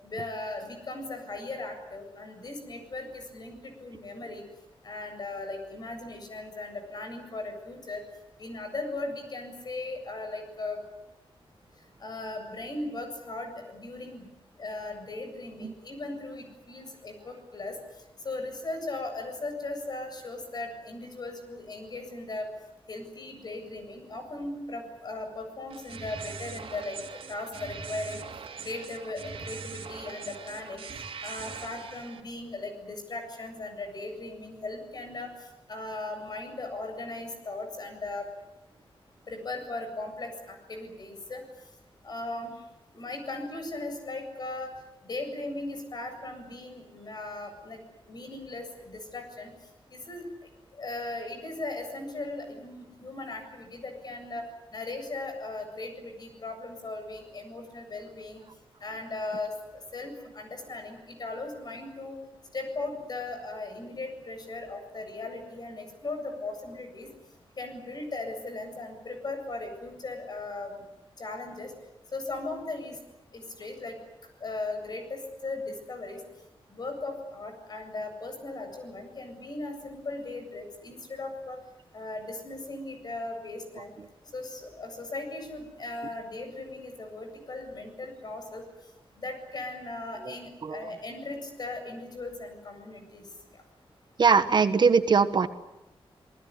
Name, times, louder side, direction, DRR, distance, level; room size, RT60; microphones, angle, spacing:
voice 1, 0.0-4.4 4.8-8.0 8.4-10.8 12.0-14.3 14.6-17.8 18.2-22.5 22.9-27.0 27.3-28.2 28.6-30.8 31.2-38.3 39.3-41.4 42.0-42.6 42.9-44.7 45.0-47.8 48.1-49.5 49.9-58.4 58.8-62.2 62.5-67.1 67.6-70.8 71.2-71.7 72.1-73.0 73.3-74.0 74.4-76.2 76.7-81.6 81.9-83.9 84.3-88.6 89.2-93.6, left 2 dB, 45° left, 6 dB, 7.8 m, -38 dB
pulsing fist, 25.7-32.2, right 5 dB, 75° right, 2.9 m, -41 dB
voice 2, 94.2-95.5, right 5 dB, 50° right, 11 dB, 1.3 m, -21 dB
28.5 x 20.5 x 9.9 m, 0.95 s
wide cardioid pair, 130°, 9 cm